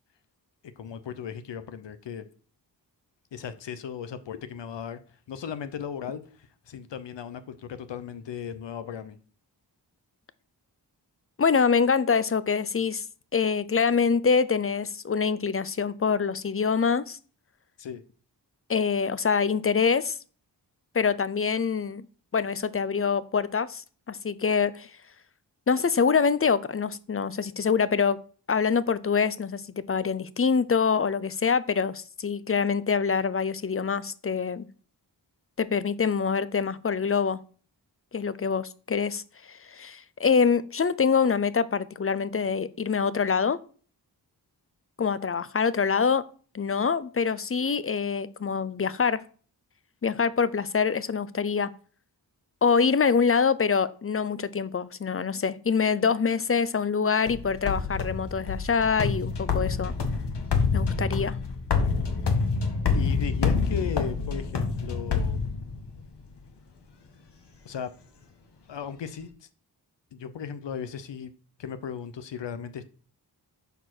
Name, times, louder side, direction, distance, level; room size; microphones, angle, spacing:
voice 1, 0.8-2.2 3.3-5.0 5.3-9.2 17.8-18.0 62.9-65.4 67.6-67.9 68.7-69.3 70.1-71.3 71.6-72.9, left 7 dB, 85° left, 0.8 m, -36 dB
voice 2, 11.4-13.0 13.3-17.2 18.7-20.2 20.9-22.0 22.3-23.8 24.1-24.9 25.7-28.2 28.5-29.6 29.9-34.7 35.6-37.4 38.1-39.2 39.7-43.6 45.0-46.2 46.5-49.2 50.0-51.7 52.6-59.9 60.7-61.4, left 5 dB, 35° left, 0.6 m, -25 dB
Metalic rumbling (fast), 57.3-66.0, left 4 dB, 70° left, 1.4 m, -27 dB
6.6 x 4.7 x 6.1 m
cardioid pair, 65°, 42 cm